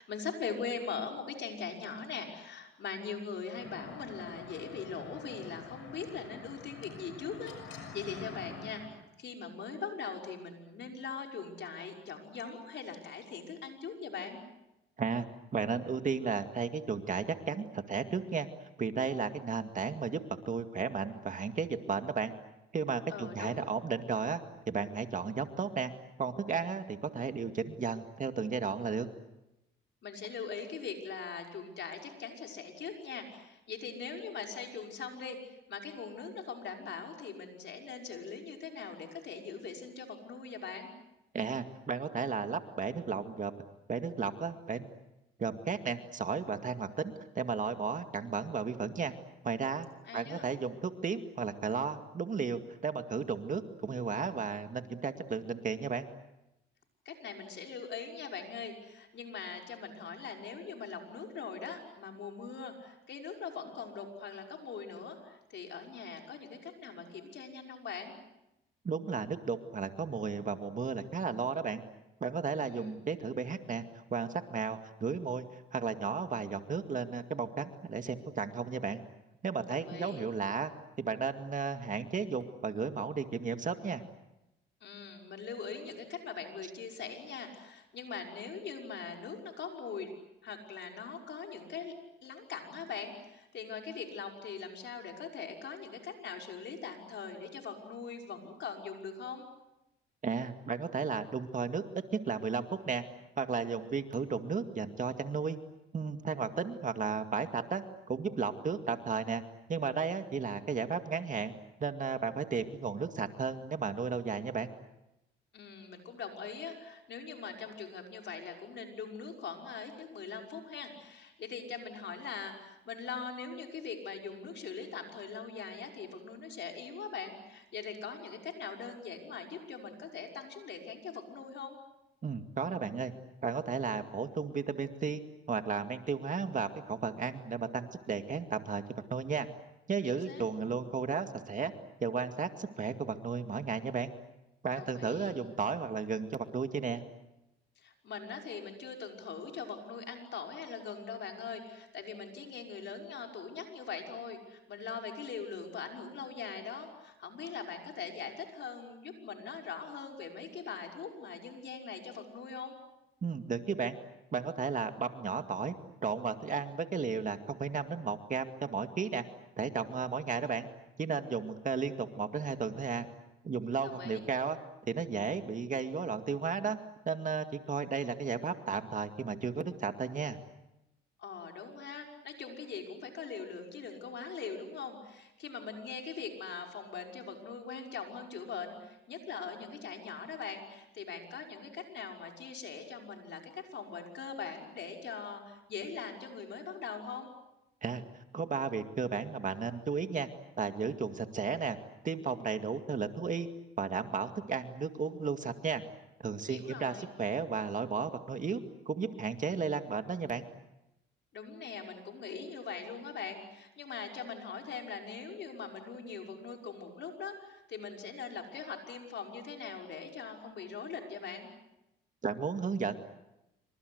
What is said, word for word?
Mình sắp về quê mở một cái trang trại nhỏ nè, mà nhiều người hay bảo mình là dễ bị lỗ vì là không biết là nên ưu tiên việc gì trước á. Vậy thì theo bạn nha, khi mà mới bắt đầu thì mình nên lo chuồng trại, chọn giống hay là cải thiện thức ăn trước vậy bạn? À, bạn nên ưu tiên là xây cái chuồng trại chắc chắn, sạch sẽ trước nha. Vì đây là cái nền tảng mà giúp vật nuôi khỏe mạnh và hạn chế dịch bệnh đó bạn. Khi mà cái chuồng Ờ trại đã đúng. ổn định rồi á, thì bạn hãy chọn giống tốt nè. Còn thức ăn á, thì có thể điều chỉnh dần theo từng giai đoạn là được. Mình sẽ lưu ý cái việc là chuồng trại chắc chắn sạch sẽ trước nha. Vậy thì nếu như mà xây chuồng xong đi mà cái nguồn nước nó không đảm bảo thì mình sẽ nên xử lý như thế nào để có thể giữ vệ sinh cho vật nuôi vậy bạn? À, bạn có thể là lắp bể nước lọc gồm bể nước lọc á, bể gồm cát nè, sỏi và than hoạt tính để mà loại bỏ cặn bẩn và vi khuẩn nha. Ngoài ra, á, Hay bạn có á. thể dùng thuốc tím hoặc là clo đúng liều để mà khử trùng nước cũng hiệu quả và nên kiểm tra chất lượng định kỳ nha bạn. Cách này mình sẽ lưu ý nha bạn ơi. Nhưng mà cho mình hỏi là nếu như mà lọc nước rồi đó, mà mùa mưa, cái nước nó vẫn còn đục hoặc là có mùi nữa, thì ở nhà có những cái cách nào mà kiểm tra nhanh không bạn? Đúng là nước đục hoặc là có mùi vào mùa mưa là khá là lo đó bạn. Bạn có thể là dùng Ừm, giấy thử pH nè, quan sát màu, ngửi mùi hoặc là nhỏ vài giọt nước lên à, cái bông trắng để xem có cần không nha bạn. Nếu mà thấy đồng cái dấu hiệu ý. lạ thì bạn nên à, hạn chế dùng và gửi mẫu đi kiểm nghiệm sớm nha. Ừm, mình lưu ý những cái cách mà bạn vừa chia sẻ nha. Nhưng mà nếu như mà nước nó có mùi hoặc là nó có những cái lắng cặn á bạn, thì ngoài cái việc lọc thì làm sao để có thể có những cái cách nào xử lý tạm thời để cho vật nuôi vẫn còn dùng được không? À, bạn có thể là đun sôi nước ít nhất là mười lăm phút nè, hoặc là dùng viên khử trùng nước dành cho chăn nuôi. Ừm, than hoạt tính hoặc là vải sạch á cũng giúp lọc nước tạm thời nè. Nhưng mà đây á chỉ là cái giải pháp ngắn hạn nên à, bạn phải tìm cái nguồn nước sạch hơn nếu mà nuôi lâu dài nha bạn. Ừm, mình cũng đồng ý á, nếu như mà trong trường hợp như vậy là cũng nên đun nước khoảng, a, ít nhất mười lăm phút ha. Vậy thì cho mình hỏi là mình lo nếu như cái việc mà dùng nước xử lý tạm thời lâu dài á, thì vật nuôi nó sẽ yếu á bạn. Vậy thì có những cái cách nào đơn giản mà giúp cho mình có thể tăng sức đề kháng cho vật nuôi không? Ừm, có đó bạn ơi. Bạn có thể là bổ sung vitamin xê hoặc là men tiêu hóa vào cái khẩu phần ăn để mà tăng sức đề kháng tạm thời cho vật nuôi nha. Nhớ Chính giữ xác, chuồng luôn khô ráo sạch sẽ và quan sát sức khỏe của vật nuôi mỗi ngày nha bạn. Bạn đồng thường thử à, ý. dùng tỏi hoặc là gừng cho vật nuôi chưa nè? Mình á thì mình chưa từng thử cho vật nuôi ăn tỏi hay là gừng đâu bạn ơi, tại vì mình chỉ nghe người lớn, ơ, tuổi nhắc như vậy thôi. Mình lo về cái liều lượng và ảnh hưởng lâu dài đó. Không biết là bạn có thể giải thích hơn giúp mình nó rõ hơn về mấy cái bài thuốc mà dân gian này cho vật nuôi không? Ừm, được chứ bạn. Bạn có thể là băm nhỏ tỏi, trộn vào thức ăn với cái liều là không phẩy năm đến một gam cho mỗi ký nè, thể trọng à, mỗi ngày đó bạn. Chỉ nên dùng à, liên tục một đến hai tuần thôi à. Dùng lâu Đồng hoặc liều ý. cao á, thì nó dễ bị gây rối loạn tiêu hóa đó. Nên à, chỉ coi đây là cái giải pháp tạm thời khi mà chưa có nước sạch thôi nha. Ờ, đúng ha. Nói chung cái gì cũng phải có liều lượng chứ đừng có quá liều, đúng không? Khi mà mình nghe cái việc mà phòng bệnh cho vật nuôi quan trọng hơn chữa bệnh, nhất là ở những cái trại nhỏ đó bạn, thì bạn có những cái cách nào mà chia sẻ cho mình là cái cách phòng bệnh cơ bản để cho dễ làm cho người mới bắt đầu không? À, có ba việc cơ bản mà bạn nên chú ý nha, là giữ chuồng sạch sẽ nè, tiêm phòng đầy đủ theo lịch thú y và đảm bảo thức ăn, nước uống luôn sạch nha. Thường xuyên Hiểu kiểm tra sức rồi. khỏe và loại bỏ vật nuôi yếu cũng giúp hạn chế lây lan bệnh đó nha bạn. Đúng nè, mình cũng nghĩ như vậy luôn á bạn. Nhưng mà cho mình hỏi thêm là nếu như mà mình nuôi nhiều vật nuôi cùng một lúc đó, thì mình sẽ nên lập kế hoạch tiêm phòng như thế nào để cho không bị rối lịch vậy bạn? Bạn muốn hướng dẫn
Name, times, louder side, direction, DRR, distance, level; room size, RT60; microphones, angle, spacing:
voice 1, 0.0-14.4 23.1-23.6 30.0-35.4 35.7-40.9 50.0-50.4 57.1-68.1 72.6-73.0 79.7-80.3 84.8-90.1 90.4-91.9 92.2-99.5 115.5-131.8 140.0-140.4 144.8-145.3 147.8-162.8 173.8-174.2 181.2-197.3 206.5-207.1 211.3-221.5, left 6 dB, 65° left, 3 dB, 5.7 m, -42 dB
sound 1, 3.6-8.9, left 5 dB, 80° left, 6.7 m, -47 dB
voice 2, 15.5-18.5 18.8-20.2 20.5-22.3 22.7-24.4 24.7-25.9 26.2-29.1 41.3-43.5 43.9-44.9 45.4-49.1 49.4-49.9 50.1-56.1 68.8-71.8 72.2-79.0 79.4-80.7 81.0-84.0 100.2-103.0 103.4-105.6 105.9-109.4 109.7-111.5 111.8-114.7 132.2-133.1 133.4-135.2 135.5-138.8 139.1-139.5 139.9-141.7 142.0-144.1 144.6-147.0 163.2-164.0 164.3-165.7 166.0-169.2 169.6-170.7 171.0-173.1 173.4-174.6 174.8-176.8 177.1-180.4 197.8-198.0 198.3-200.3 200.6-201.8 202.0-203.5 203.8-205.8 206.2-208.6 208.9-210.4 222.2-223.0, right 5 dB, 40° right, 8 dB, 2.1 m, -34 dB
27.5 x 25.5 x 8.0 m, 0.90 s
cardioid pair, 90°, 20 cm